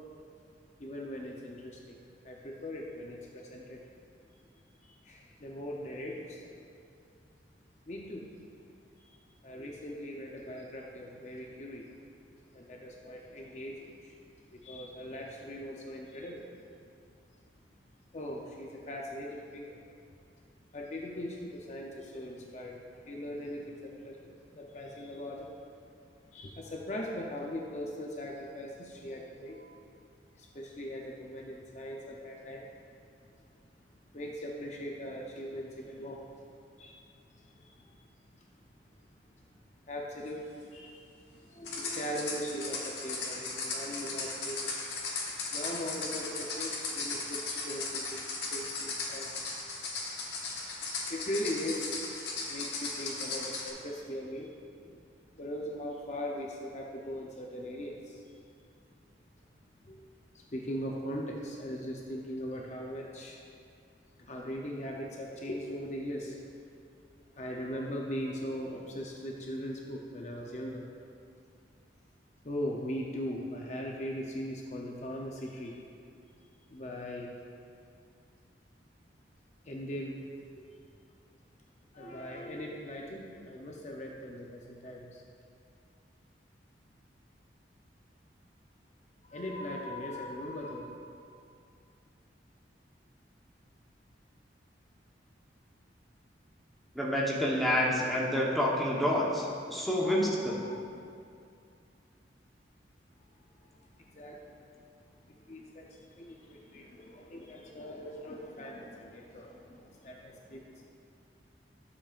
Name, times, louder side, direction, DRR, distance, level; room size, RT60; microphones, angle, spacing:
voice 1, 0.8-2.0 2.2-3.8 5.1-6.5 7.9-8.2 9.4-11.9 12.5-14.1 14.5-16.4 18.1-19.8 20.7-22.8 23.1-25.5 26.3-29.8 30.4-32.6 34.1-36.2 36.8-37.0 37.6-37.7 39.9-40.9 41.5-44.7 45.5-48.2 48.5-49.6 51.1-52.0 52.5-54.5 55.4-58.2 59.9-60.0 60.5-63.4 64.2-66.4 67.4-70.8 72.4-75.8 76.7-77.3 79.7-80.1 81.9-85.2 89.3-90.8 100.0-100.8 104.1-104.6 105.5-105.9 106.2-110.8, equal, 40° left, -1 dB, 0.6 m, -40 dB
Small Gourd Shakers, 41.7-53.7, left 3 dB, 65° left, 1.3 m, -37 dB
voice 2, 96.9-100.6, equal, ahead, -5 dB, 0.9 m, -28 dB
12.0 x 7.3 x 2.4 m, 2.4 s
head